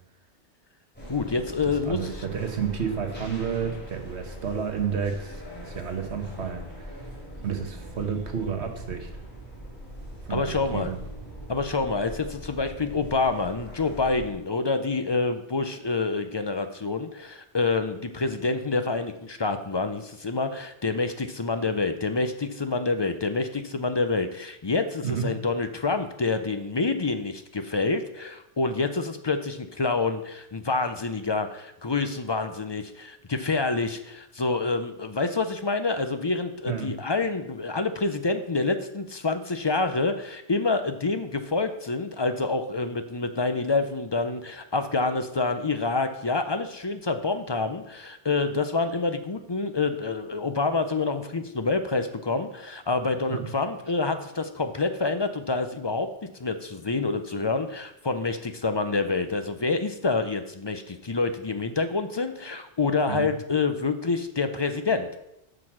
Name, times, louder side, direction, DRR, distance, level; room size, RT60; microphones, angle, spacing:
Railway station ticket hall Helsinki, 0.9-14.3, equal, 10° left, 3.4 m, -41 dB
voice 1, 1.1-2.1 10.3-10.9 11.5-56.1 56.4-65.1, left 3 dB, 35° left, 8 dB, 0.4 m, -27 dB
voice 2, 1.6-7.1 7.4-9.1 10.2-11.0 25.0-25.3 36.7-36.9 53.3-53.5 63.1-63.3, right 7 dB, 70° right, 6 dB, 1.4 m, -31 dB
7.5 x 6.1 x 6.1 m, 0.84 s
omnidirectional pair, 1.2 m